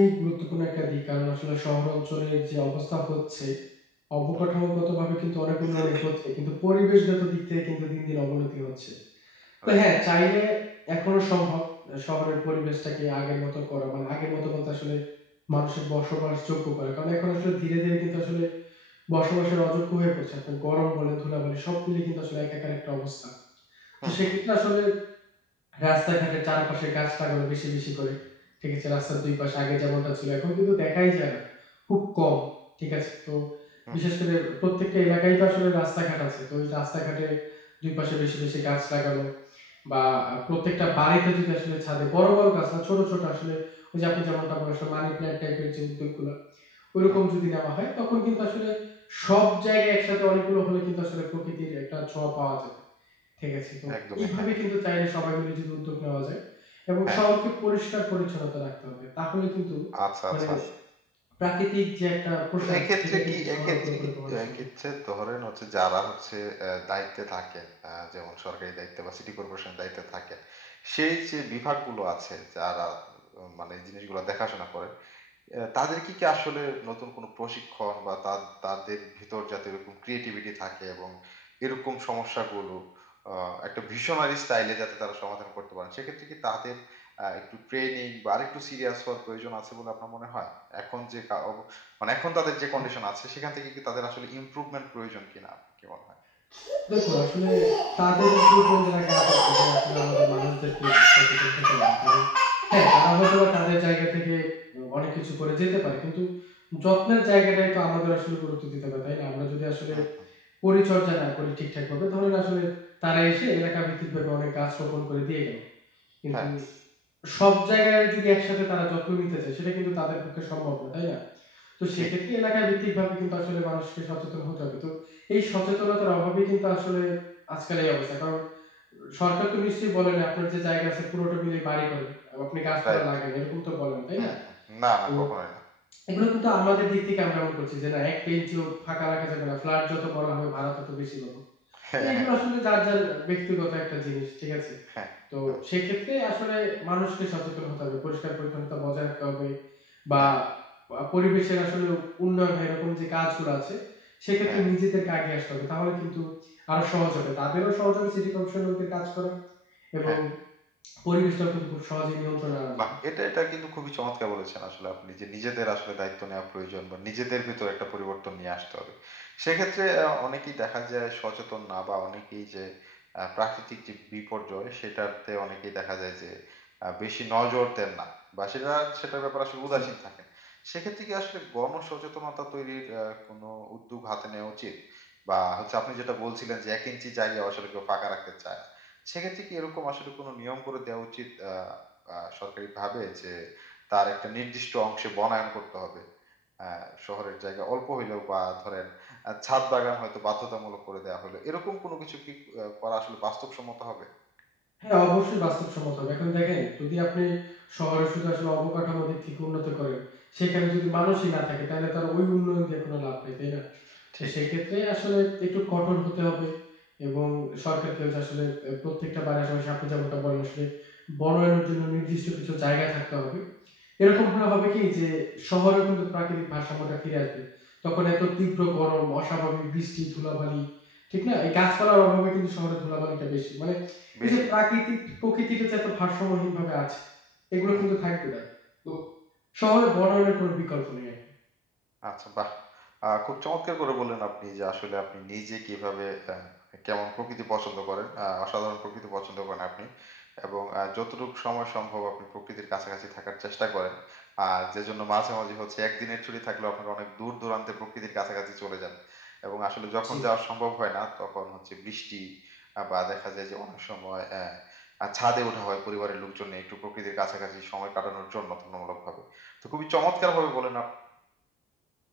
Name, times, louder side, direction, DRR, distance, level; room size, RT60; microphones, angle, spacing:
voice 1, 0.0-3.5 4.1-8.9 9.6-15.0 15.5-18.5 19.1-23.2 24.0-25.0 25.7-28.2 28.6-31.4 31.9-32.4 32.8-33.5 33.9-43.6 43.9-46.3 46.9-48.8 49.1-52.6 53.4-56.4 56.9-59.9 60.3-60.6 61.4-62.8 63.2-64.3 96.9-102.2 102.7-106.3 106.7-110.0 110.6-112.7 113.0-115.6 116.2-116.6 117.2-121.2 121.8-124.9 125.3-127.2 127.5-128.4 128.9-134.3 135.1-135.2 136.1-141.3 142.0-144.6 145.3-149.5 150.1-150.4 150.9-153.8 154.2-156.3 156.7-159.3 159.9-160.3 161.0-162.8 204.8-207.3 207.7-210.0 210.3-213.6 214.2-216.5 217.0-223.4 224.0-227.4 227.8-230.6 231.1-233.8 234.2-237.0 237.5-238.4 238.8-239.0 239.5-241.1 260.1-260.2, left 1 dB, 35° left, -6 dB, 1.3 m, -26 dB
voice 2, 5.6-6.1 9.6-9.8 24.0-24.4 33.9-34.0 47.1-47.2 53.9-54.6 57.1-57.2 59.9-60.7 62.6-73.0 73.3-87.4 87.7-95.6 95.8-96.0 109.9-110.0 116.3-116.7 121.9-122.1 132.8-133.0 134.2-134.3 134.7-135.5 141.8-142.4 144.9-145.1 145.5-145.6 150.2-150.3 154.5-154.7 160.0-160.2 162.8-188.2 188.4-191.8 192.1-196.0 196.6-202.2 202.5-204.1 214.1-214.3 231.3-231.4 234.2-234.5 237.7-237.9 242.0-246.5 246.8-252.2 252.5-270.8, right 3 dB, 15° right, 4 dB, 0.4 m, -33 dB
Laughter, 96.7-100.5 100.7-103.6, equal, 10° left, 1.4 m, -20 dB
5.6 x 2.9 x 2.4 m, 0.72 s
cardioid pair, 135°, 17 cm